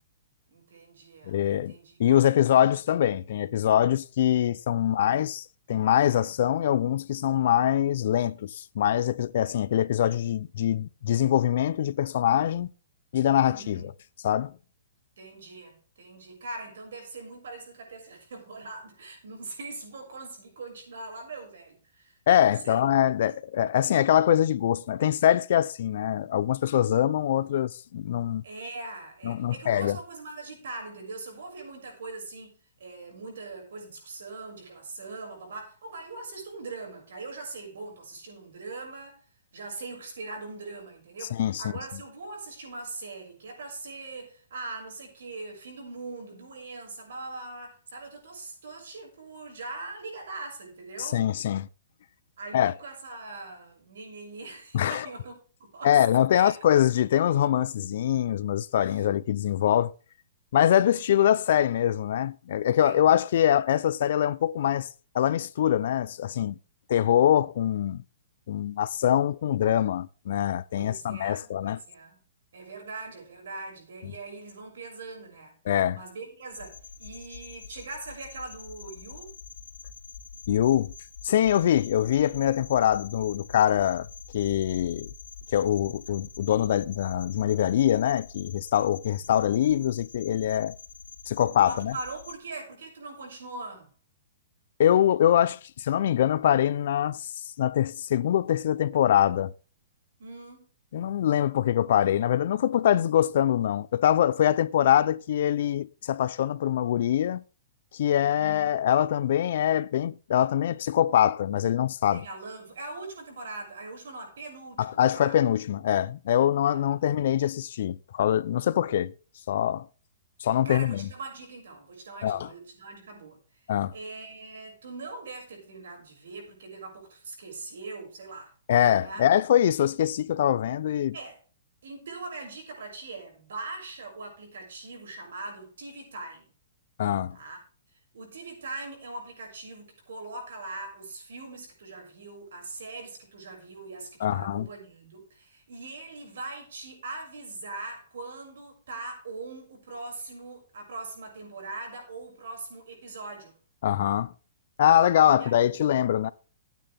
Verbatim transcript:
Entendi, entendi. E os episódios também. Tem episódios que são mais, tem mais ação e alguns que são mais lentos. Mais, epi- é assim, aquele episódio de, de desenvolvimento de personagem e da narrativa, sabe? Entendi, entendi. Cara, então deve ser muito parecido com a terceira temporada. Não sei se vou conseguir continuar lá, meu velho. Não É, então sei. é, é, é assim, é aquela coisa de gosto, né? Tem séries que é assim, né? Algumas pessoas amam, outras não, É, não, é, não é que eu gosto de pega. uma coisa mais agitada, entendeu? Se eu vou ver muita coisa assim, é, muita coisa de discussão, de relação, babá, bom, aí eu assisto um drama, que aí eu já sei, bom, tô assistindo um drama, já sei o que esperar de um drama, entendeu? Sim, sim, Agora, se sim. eu vou assistir uma série que é pra ser, ah, não sei o que, fim do mundo, doença, blá, blá, blá, sabe? Eu tô, tô, tô, tipo, já ligadaça, entendeu? Sim, sim. Aí vem É, com essa nhenhenhê, eu não é, gosto. não tem umas coisas de, tem uns romancezinhos, umas historinhas ali que desenvolve, mas é do estilo da série mesmo, né? É, é que eu, eu É, acho que é- essa série ela é um pouco mais, ela mistura, né? Assim, terror com, com ação com drama, né? Tem Pois essa é, mescla, né? pois é. É verdade, é verdade. E aí eles vão pesando, né? É, Mas beleza. E chegasse a ver aquela do Yu? e o, sim, eu vi, eu vi a primeira temporada do, do cara que que é o, o, o dono da, da- de uma livraria, né? Que restaura, que restaura livros e que ele é psicopata, Mas tu né? parou por quê? Por que tu não continuou? Eu, eu acho que, se eu não me engano, eu parei nas, na ter- segunda ou terceira temporada. Hum, Eu não me lembro por que que eu parei. Na verdade, não foi por estar desgostando, não. Eu tava, foi a temporada que ele se apaixona por uma guria que hum. é, ela também é bem, ela também é psicopata, mas ele não sabe. Relâmpago. É a última temporada. A última não, a A- penúltima. Acho que foi a penúltima. É, eu não, não terminei de assistir, por causa- não sei por quê. Só, só não Cara, eu vou te terminei. dar uma dica então. Vou te dar uma dica, Ah, vou te dar uma dica boa. ah. É, tu não deve ter terminado de ver, porque daqui a pouco tu esqueceu, sei lá. É, Né? é, foi isso. Eu esqueci que eu tava vendo e. É. Então a minha dica pra ti é baixa o aplicativo chamado T V Time, Ah, tá? O T V Time é um aplicativo que tu coloca lá os filmes que tu já viu, as séries que tu já viu e as que tu tá aham. acompanhando, e ele vai te avisar quando tá on o próximo, a próxima temporada ou o próximo episódio. Aham. Ah, legal, é, E porque daí te lembra, né?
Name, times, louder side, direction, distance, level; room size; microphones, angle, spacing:
voice 1, 0.5-2.3 2.5-2.7 4.8-5.2 13.4-13.9 15.2-22.9 28.4-39.2 39.5-51.2 52.4-55.9 56.3-56.6 58.8-59.1 62.8-63.0 70.7-72.2 72.5-75.6 75.9-79.3 89.1-89.9 91.6-93.9 100.2-100.7 108.4-108.7 112.1-115.4 116.7-117.0 120.6-123.4 123.9-128.5 128.9-129.2 131.1-131.4 131.8-136.5 137.3-137.6 138.1-153.5 155.3-155.6, right 3 dB, 80° right, 6.5 m, -41 dB
voice 2, 1.3-1.7 2.0-5.4 5.7-12.7 13.1-13.8 14.2-14.5 22.3-28.4 29.2-30.0 41.3-41.7 51.0-51.7 52.5-52.7 54.7-55.1 55.8-59.9 60.5-64.9 65.1-66.5 66.9-68.0 68.5-71.8 74.0-74.1 75.7-76.0 80.5-80.9 81.2-84.1 84.3-85.1 85.5-90.8 91.3-91.9 94.8-97.3 97.6-99.5 100.9-107.4 107.9-112.2 114.8-119.1 119.5-119.9 120.4-121.1 122.2-122.5 123.7-123.9 128.7-131.1 137.0-137.4 144.2-144.7 153.8-154.3 154.8-156.3, left 11 dB, 60° left, 0.6 m, -23 dB
sound 1, 76.5-92.4, left 6 dB, 80° left, 2.1 m, -46 dB
14.0 x 9.2 x 3.6 m
hypercardioid pair, 155°, 0 cm